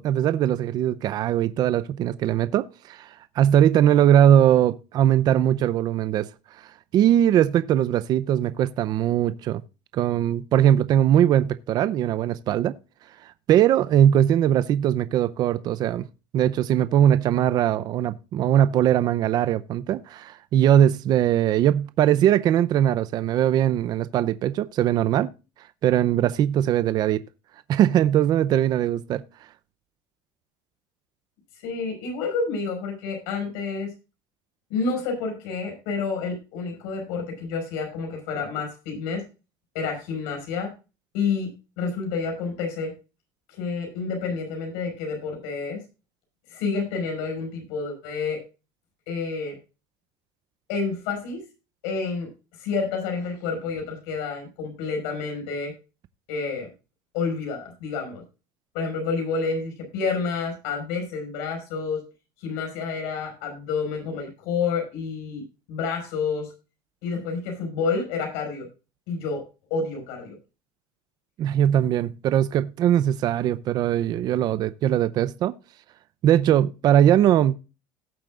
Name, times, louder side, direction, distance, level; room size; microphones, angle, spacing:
voice 1, 0.0-6.3 6.6-6.7 6.9-9.6 9.9-12.8 13.2-16.1 16.3-25.3 25.8-27.2 27.7-29.2 71.4-75.5 76.2-77.6, right 11 dB, 40° right, 0.6 m, -20 dB
voice 2, 31.6-33.9 34.7-39.2 39.7-40.7 41.1-42.9 43.5-45.8 46.5-48.4 49.1-49.6 50.7-51.4 51.8-52.3 52.6-55.7 56.3-56.7 57.1-58.2 58.7-62.0 62.4-66.5 67.0-68.7 69.1-69.4 69.7-70.4, left 4 dB, 80° left, 5.7 m, -29 dB
18.0 x 7.4 x 2.4 m
cardioid pair, 150°, 10 cm